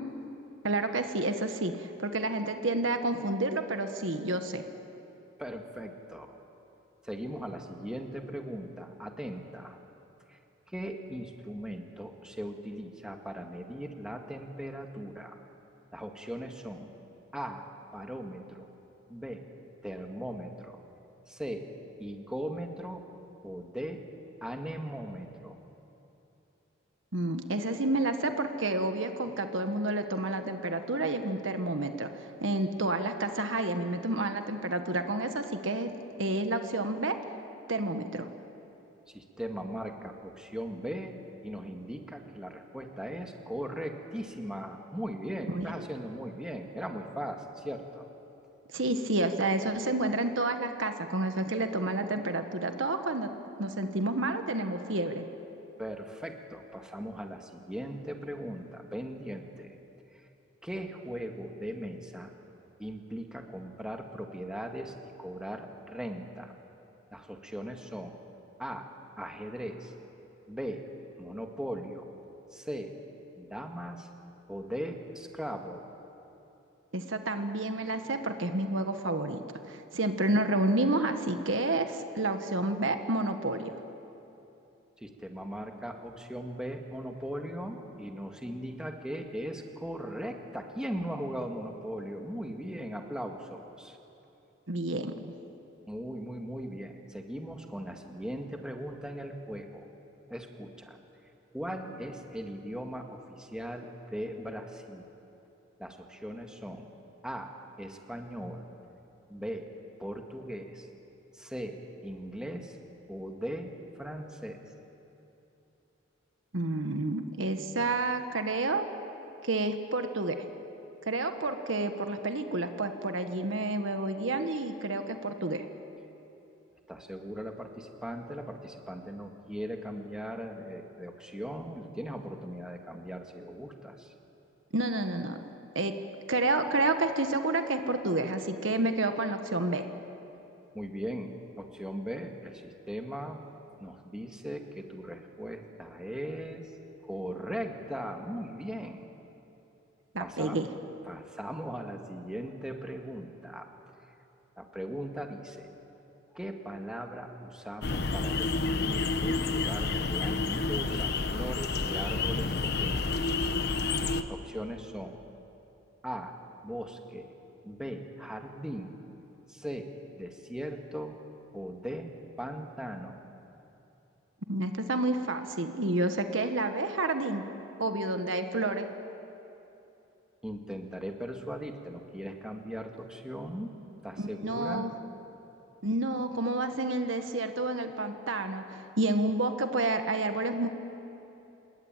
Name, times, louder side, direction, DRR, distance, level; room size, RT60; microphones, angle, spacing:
voice 1, 0.6-4.7 27.1-32.1 32.4-37.2 37.7-38.3 45.5-45.7 48.7-53.3 53.6-55.2 76.9-83.7 94.7-95.3 116.5-118.8 119.4-120.5 121.1-125.6 134.7-135.4 135.7-135.9 136.3-139.8 150.1-150.7 174.5-177.4 177.8-178.9 184.2-184.9 185.8-190.7, right 2 dB, 70° right, 7 dB, 1.5 m, -30 dB
voice 2, 5.4-6.4 7.0-9.8 10.3-10.4 10.7-15.4 15.9-16.9 17.3-18.7 19.1-19.4 19.8-20.8 21.3-21.7 22.0-23.0 23.4-24.0 24.4-25.6 39.1-41.2 41.4-48.1 55.8-59.7 60.1-60.3 60.6-62.3 62.8-66.6 67.1-68.2 68.6-68.8 69.2-69.9 70.5-70.8 71.2-72.1 72.5-72.9 73.4-74.1 74.5-75.9 85.0-94.0 95.9-99.8 100.3-101.0 101.5-105.0 105.8-106.9 107.2-107.5 107.8-108.6 109.3-109.7 110.0-110.9 111.3-111.8 112.0-112.8 113.1-114.6 126.9-134.1 140.7-143.4 143.8-146.6 147.0-149.0 150.2-150.6 151.1-153.7 154.6-155.7 156.3-163.3 164.3-165.2 166.0-166.3 166.6-167.3 167.6-168.9 169.5-169.9 170.2-171.2 171.5-172.1 172.4-173.2 180.4-183.8 184.0-184.9, equal, 5° right, 2 dB, 1.9 m, -39 dB
sound 1, 157.8-164.2, left 3 dB, 55° left, 1.1 m, -29 dB
27.5 x 21.5 x 9.0 m, 2.9 s
head